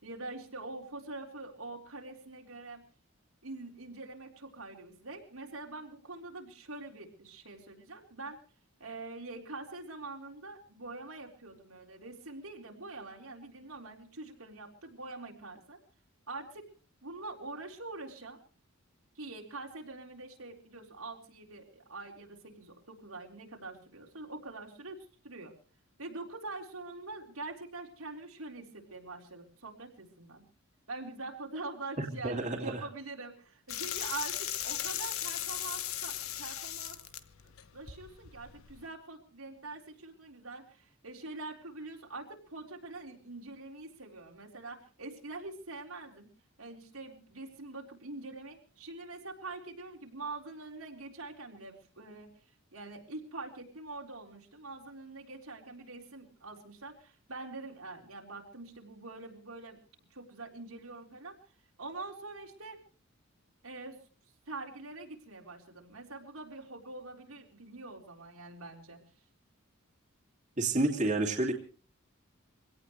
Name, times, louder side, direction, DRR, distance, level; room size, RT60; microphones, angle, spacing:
voice 1, 0.0-2.8 3.4-8.4 8.8-15.8 16.3-16.7 17.0-18.4 19.2-25.5 26.0-30.4 30.9-37.0 37.4-46.3 46.6-52.3 52.7-59.8 60.1-61.3 61.8-62.8 63.6-64.0 64.5-69.0, right 3 dB, 85° right, 0 dB, 4.1 m, -44 dB
voice 2, 32.0-32.8 70.6-71.5, right 2 dB, 35° right, 0 dB, 2.5 m, -30 dB
sound 1, 33.7-38.9, left 12 dB, 85° left, 1.3 m, -38 dB
24.5 x 17.5 x 3.2 m, 0.39 s
head